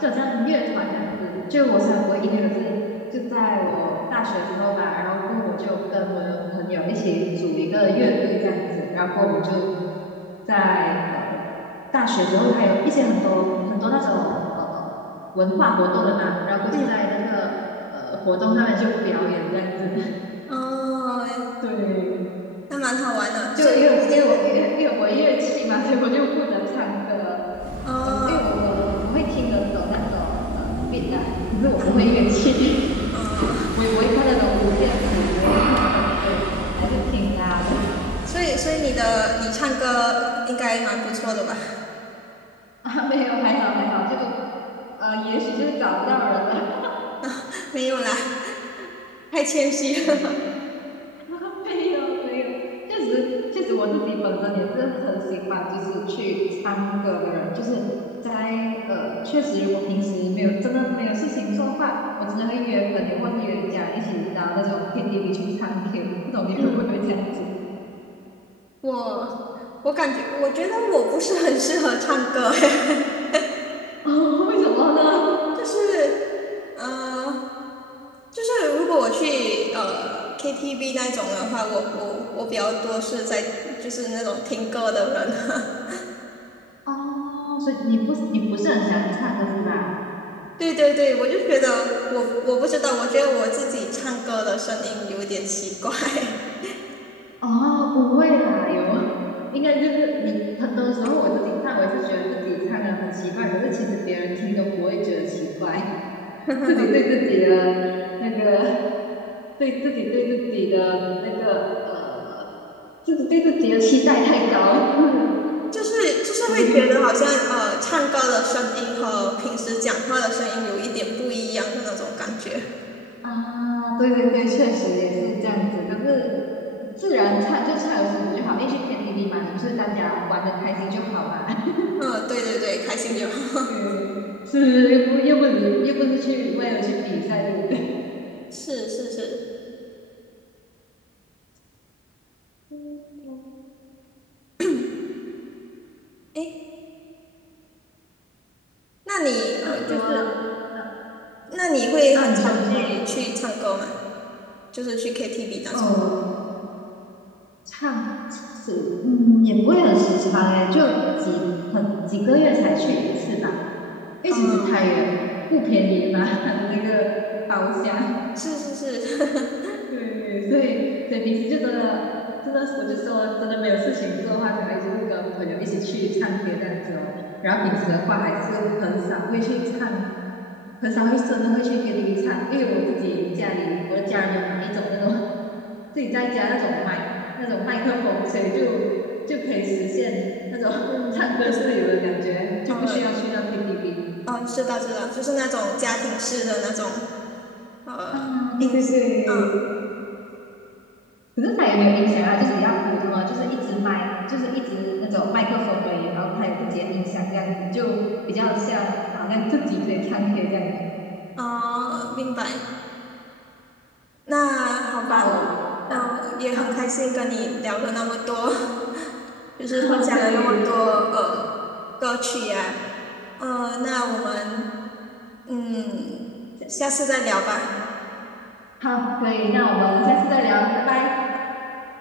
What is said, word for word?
就像乐团这样子，就我虽然不会音乐，可是就在我大学的时候吧，然后过后我就跟我的朋友一起组一个乐队这样子，然后我们就在呃大学时候还有一些很多很多那种呃文化活动的嘛，然后就在那个呃活动上面就表演这样子。哦，对，还蛮好玩的。就因为因为我因为因为我乐器嘛，所以我就负责唱歌。哦。因为我我我会听得懂那种呃 beat 啊，可是我不会乐器。我我会看那种五线谱，对，还是挺大的。所以所以你的你唱歌应该蛮不错的吧？啊，没有，还好还好，就呃，也许就是找不到人了。啊，没有啦，太谦虚了。没有没有，确实确实我自己本身也是很喜欢就是去唱歌的人，就是在呃，确实如果平时没有真的没有事情做的话，我真的会约朋友或是约家人一起到那种 K T V 去唱 K， 不懂你会不会这样子？我我感觉我觉得我不是很适合唱歌哦，为什么呢？就是呃，就是如果我去呃 K T V 那种的话，我我我比较多是在就是那种听歌的人。哦，所以你不你不是很喜欢唱歌是吧？对对对，我就觉得我我不知道，我觉得我自己唱歌的声音有点奇怪。哦，不会啦，有，应该就是你很多时候我自己唱，我也是觉得自己唱的很奇怪，可是其实别人听都不会觉得奇怪，自己对自己的那个，对自己对自己的那个呃，自己对自己的期待太高。就是就是会觉得好像呃唱歌的声音和平时讲话的声音有一点不一样的那种感觉。啊，对对对，确实也是这样子。可是自然唱就唱有什么就好，因为去 K T V 嘛，就是大家玩得开心就好嘛。嗯，对对对，开心就好。嗯，是又不又不是又不是去为了去比赛，对不对？是是是。哎，那你呃就是，那你会很常去去唱歌吗？就是去 K T V 那种。哦，唱是嗯也不会很时常哎，就几很几个月才去一次吧。因为其实太远不便宜嘛，那个包厢。是是是。对，所以所以平时就真的。真的，我就说真的没有事情做的话，可能就是跟朋友一起去唱歌这样子哦。然后平时的话，还是很少会去唱，很少会真的会去 K T V 唱，因为我自己家里我的家人有买一种那种自己在家那种麦那种麦克风，所以就就可以实现那种唱歌自由的感觉，就不需要去到 K T V。哦，知道知道，就是那种家庭式的那种，呃，对对对。嗯。可是它也没有音响啊，就是要普通的，就是一直麦，就是一直那种麦克风而已，然后它也不接音响这样子，就比较像好像自己可以唱 K 这样子。哦，明白。那好吧，嗯，也很开心跟你聊了那么多，就是分享了那么多呃歌曲呀、啊，呃，那我们嗯下次再聊吧。好，可以，那我们下次再聊，拜拜。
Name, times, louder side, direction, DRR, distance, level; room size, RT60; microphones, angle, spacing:
voice 1, 0.0-2.8 3.1-9.7 10.5-11.4 11.9-14.9 15.3-17.5 17.9-20.1 21.6-22.2 23.6-27.4 28.0-32.8 33.6-36.4 36.8-37.8 42.8-44.3 45.0-46.9 50.0-50.3 51.3-52.5 52.9-53.3 53.5-56.4 56.6-57.8 58.2-67.3 74.0-75.3 86.9-89.9 97.4-99.1 99.5-105.9 106.7-107.7 108.2-108.8 109.6-112.5 113.1-115.3 116.5-117.0 123.2-126.3 127.0-131.9 133.1-133.2 133.7-134.2 134.5-137.8 142.7-143.4 149.7-150.3 150.7-150.9 152.2-152.9 155.7-156.4 157.7-158.0 158.3-160.9 161.2-161.4 161.7-163.5 164.2-165.1 165.5-167.1 167.5-168.1 169.9-170.8 171.1-172.0 172.5-177.1 177.4-180.1 180.8-185.2 186.0-187.0 187.4-188.9 189.3-194.0 198.1-199.5 201.4-208.0 208.3-210.7 215.1-215.5 215.9-216.1 216.6-216.7 219.7-220.6 220.9-221.0 226.6-226.7 227.7-227.8 228.8-231.1, left 1 dB, 85° left, -1 dB, 3.7 m, -21 dB
voice 2, 20.5-21.5 22.7-24.5 27.9-28.4 31.8-31.9 33.1-33.7 38.3-41.8 47.2-48.9 49.3-50.4 66.6-66.8 68.8-69.3 69.8-73.1 73.3-73.5 75.6-76.2 76.8-77.4 78.3-86.0 90.6-96.3 96.6-96.8 106.5-106.9 115.7-122.7 132.0-133.7 138.5-139.4 144.6-144.9 146.3-146.5 149.1-150.2 151.5-153.9 154.7-155.8 164.3-164.7 168.4-169.8 190.9-191.8 192.7-193.0 194.3-197.1 197.9-198.3 198.6-198.8 199.3-199.6 211.4-212.6 214.3-215.3 215.9-219.1 219.6-221.5 222.0-222.8 223.4-224.7 225.5-226.2 226.7-227.7, equal, 5° left, -2 dB, 3.6 m, -23 dB
sound 1, 27.5-39.2, right 1 dB, 50° right, 4.3 m, -26 dB
28.0 x 21.5 x 8.4 m, 2.9 s
head